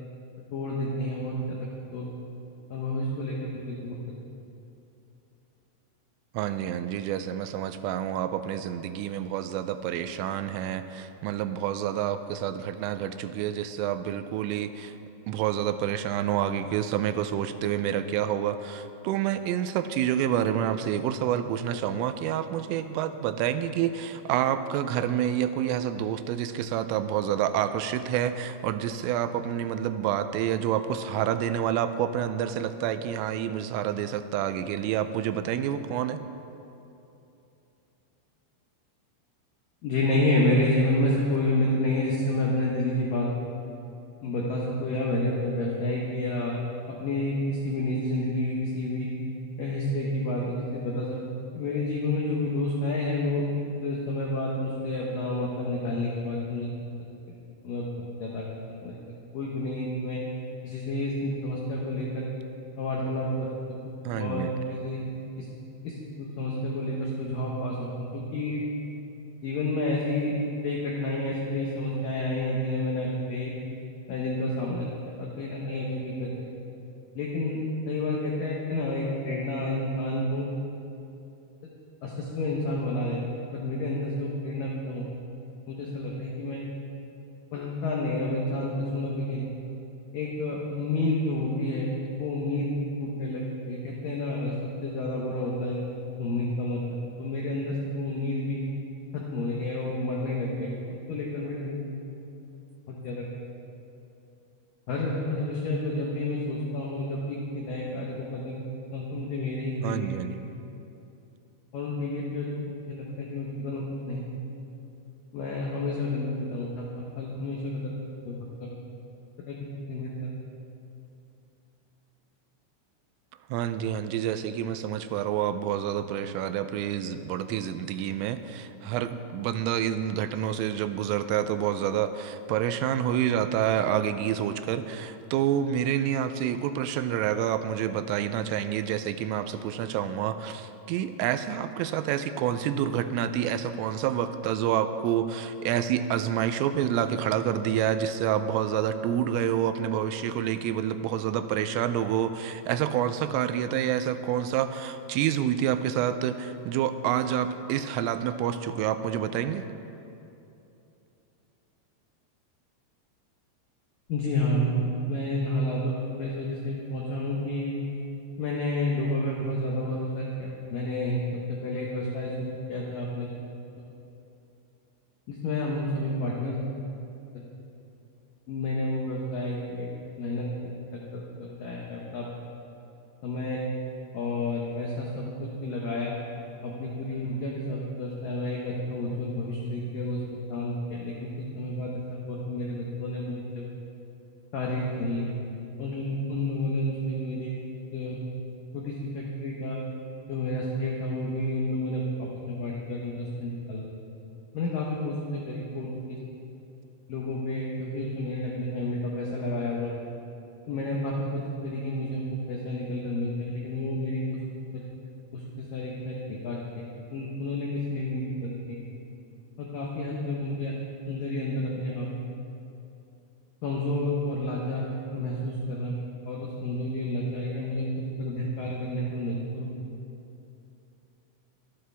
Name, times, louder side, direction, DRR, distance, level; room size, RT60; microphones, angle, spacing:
voice 1, 0.5-1.6 1.9-2.1 2.7-4.0 39.8-43.3 44.2-46.5 46.9-49.1 49.6-51.2 51.5-53.5 53.8-56.7 57.6-57.9 58.2-59.0 59.3-60.2 60.6-62.2 62.8-63.5 63.8-65.0 65.4-65.5 65.8-68.6 69.4-73.5 74.1-76.5 77.2-80.5 81.6-81.7 82.0-83.2 83.5-85.1 85.7-86.6 87.5-89.5 90.1-91.9 92.2-92.7 93.0-94.5 94.8-95.8 96.2-96.8 97.2-98.6 99.1-101.7 102.9-103.2 104.9-108.6 108.9-110.3 111.7-114.2 115.3-118.0 118.3-118.7 119.4-120.3 164.1-164.8 165.1-167.8 168.4-171.2 171.5-173.3 175.3-176.6 178.5-179.9 180.2-182.3 183.2-183.6 184.1-186.2 186.6-193.7 194.5-195.3 195.8-197.5 197.9-198.2 198.7-199.8 200.3-202.0 202.5-203.8 204.5-206.2 207.1-209.9 210.7-214.4 214.7-214.8 215.3-218.8 219.6-220.7 221.1-222.1 223.6-226.0 226.3-227.9 228.2-229.7, left 1 dB, 80° left, -3 dB, 1.9 m, -30 dB
voice 2, 6.3-15.0 15.3-36.2 64.0-64.5 109.8-110.4 123.5-159.7, right 10 dB, 90° right, 10 dB, 3.2 m, -28 dB
23.5 x 9.5 x 3.4 m, 2.8 s
omnidirectional pair, 5.7 m